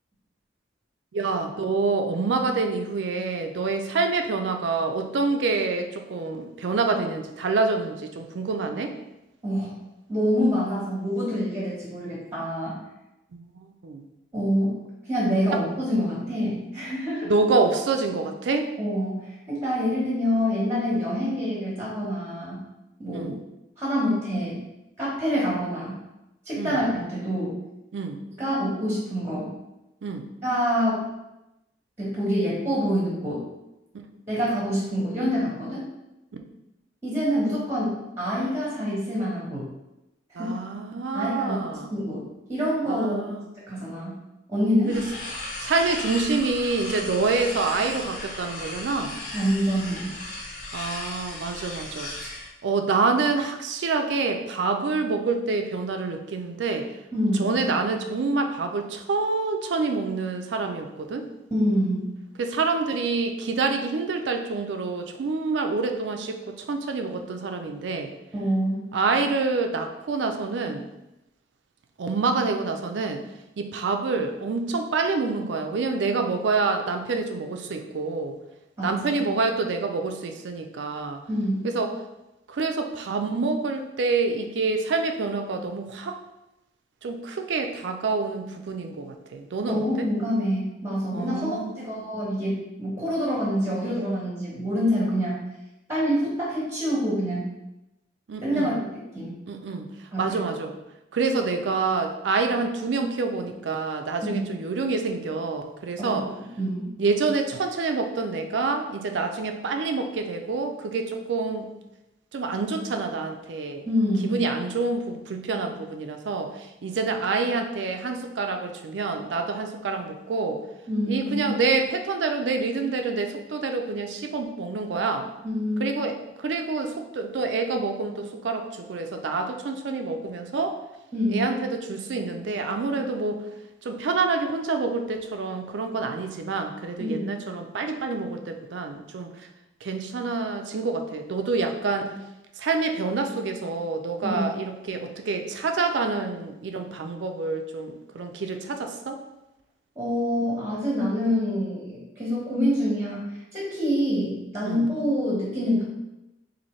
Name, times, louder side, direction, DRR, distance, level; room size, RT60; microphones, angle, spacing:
voice 1, 1.1-9.0 13.3-14.0 17.3-18.7 23.1-23.4 26.6-26.8 27.9-28.2 30.0-30.3 40.4-41.9 42.9-43.5 44.9-45.0 45.6-49.2 50.7-52.3 52.6-56.9 57.4-61.3 62.4-68.1 68.9-70.8 72.0-73.2 73.6-78.4 78.8-81.2 81.6-81.9 82.5-86.2 87.0-90.1 91.1-92.1 98.3-98.8 99.5-99.9 100.2-100.7 101.1-106.3 107.0-111.7 112.3-113.9 114.2-120.6 121.1-125.3 125.8-130.8 131.3-133.5 133.8-139.5 139.8-142.1 142.6-149.2 154.6-154.9, right 4 dB, 80° right, 5 dB, 0.4 m, -27 dB
voice 2, 9.4-9.7 10.1-12.8 14.3-17.3 18.8-22.6 23.0-23.3 23.8-24.6 25.0-26.0 26.5-27.5 28.4-29.5 30.4-31.0 32.0-33.4 34.3-35.8 37.0-39.7 40.3-40.6 41.1-42.2 42.5-43.2 43.7-44.1 44.5-45.0 49.3-50.1 57.1-57.5 61.5-62.1 68.3-68.9 78.8-79.3 81.3-81.7 89.6-95.4 95.9-97.4 98.4-98.8 99.1-99.3 100.1-100.4 104.2-104.4 106.0-106.2 106.6-106.9 113.9-114.4 120.9-121.5 125.4-125.9 131.1-131.5 137.0-137.4 144.2-144.4 150.0-153.3 153.5-155.8, equal, 15° right, -6 dB, 1.0 m, -26 dB
sound 1, 44.8-52.5, left 2 dB, 45° left, 0.7 m, -36 dB
4.1 x 2.6 x 3.0 m, 0.94 s
head